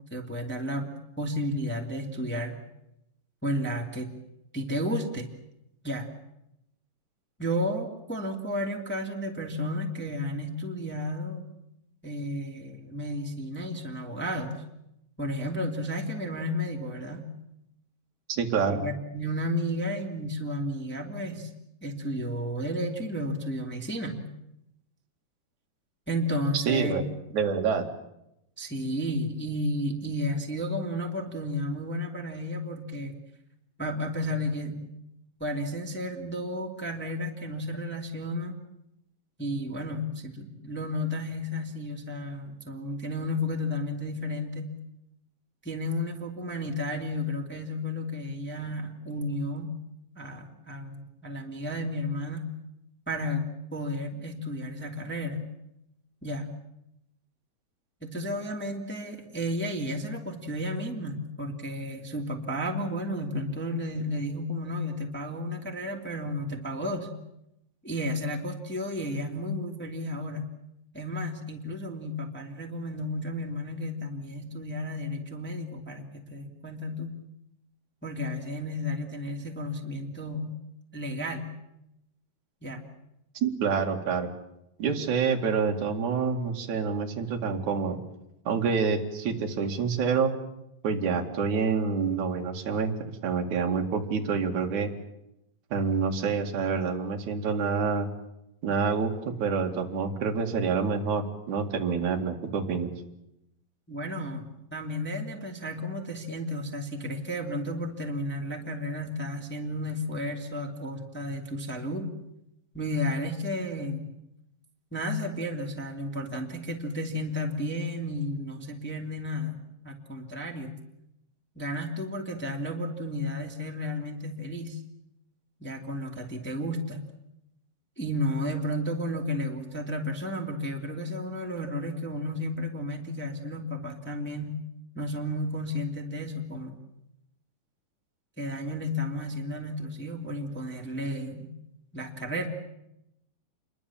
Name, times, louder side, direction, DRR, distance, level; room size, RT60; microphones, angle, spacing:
voice 1, 0.1-0.9 1.2-2.6 3.4-4.1 4.5-5.3 5.8-6.1 7.4-11.5 12.0-14.6 15.2-17.3 18.8-21.5 21.8-24.2 26.1-27.0 28.6-33.2 33.8-34.9 35.4-38.6 39.4-44.7 45.6-49.7 50.2-52.5 53.1-55.5 56.2-56.5 58.0-67.1 67.8-70.5 70.9-77.1 78.0-80.6 80.9-81.5 82.6-82.8 103.9-112.1 112.7-114.1 114.9-120.7 121.6-124.8 125.6-127.0 128.0-134.6 134.9-136.8 138.4-141.5 141.9-142.5, left 1 dB, 5° left, 1 dB, 2.0 m, -32 dB
voice 2, 18.3-18.8 26.5-27.0 27.3-27.9 83.4-84.3 84.8-88.0 88.5-90.3 90.8-92.9 93.2-94.9 95.7-98.1 98.6-102.9, right 5 dB, 60° right, 2 dB, 3.6 m, -27 dB
27.5 x 22.5 x 7.3 m, 0.82 s
omnidirectional pair, 4.0 m